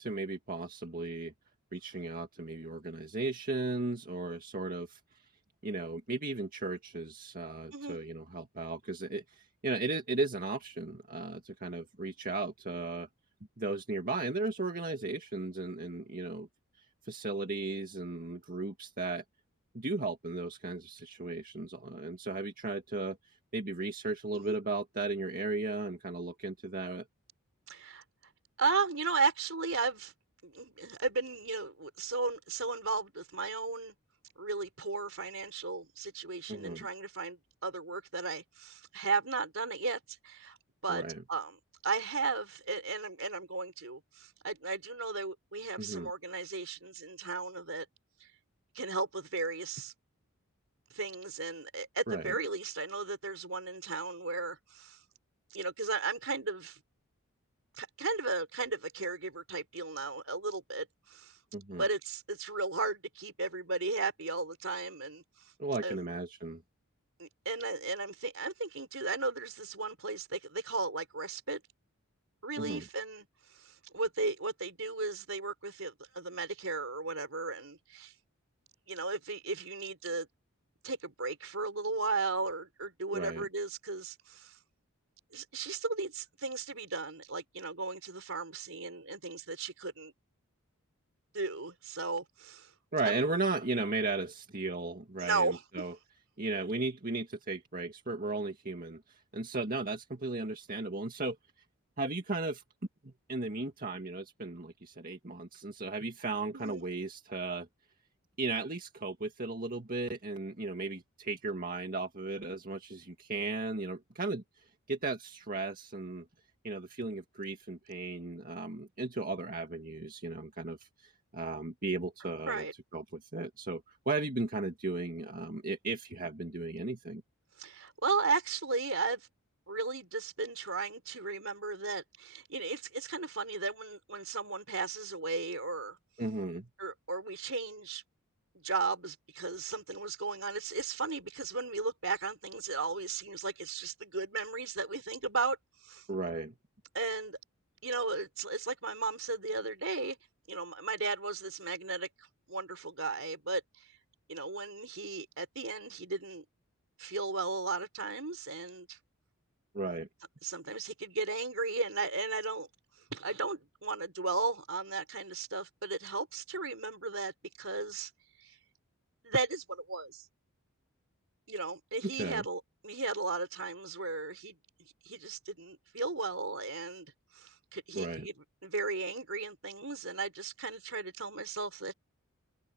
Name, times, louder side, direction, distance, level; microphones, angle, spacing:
voice 1, 0.0-1.3 1.7-5.2 5.6-13.1 13.6-16.5 16.8-19.2 19.7-27.1 36.5-36.9 40.9-41.2 45.8-46.1 52.1-52.3 61.5-61.8 65.6-66.6 72.6-72.9 83.1-83.5 92.9-95.9 96.4-101.4 102.0-102.6 103.0-107.7 108.4-116.3 116.6-122.7 122.9-127.2 136.2-136.7 146.1-146.5 159.7-160.1 172.0-172.4 178.0-178.3, right 3 dB, 40° right, 2.0 m, -36 dB
voice 2, 27.7-28.0 28.6-30.1 30.4-33.9 34.4-40.6 40.8-41.0 41.3-41.6 41.8-47.8 48.7-49.9 50.9-55.0 55.5-56.8 57.8-61.4 61.8-65.2 65.8-66.0 67.2-71.6 72.4-73.3 73.6-78.1 78.9-80.3 80.8-84.5 85.3-90.1 91.3-92.7 93.0-93.2 95.2-95.8 106.5-106.8 122.5-122.7 127.6-129.3 129.7-136.0 136.8-138.0 138.5-145.6 145.8-146.1 146.9-147.4 147.8-150.2 150.5-152.1 152.5-153.6 154.3-156.4 157.0-159.0 160.4-162.7 163.1-168.1 168.4-168.5 169.2-170.2 171.5-174.5 175.0-178.3 178.6-181.9, right 4 dB, 65° right, 5.1 m, -35 dB
head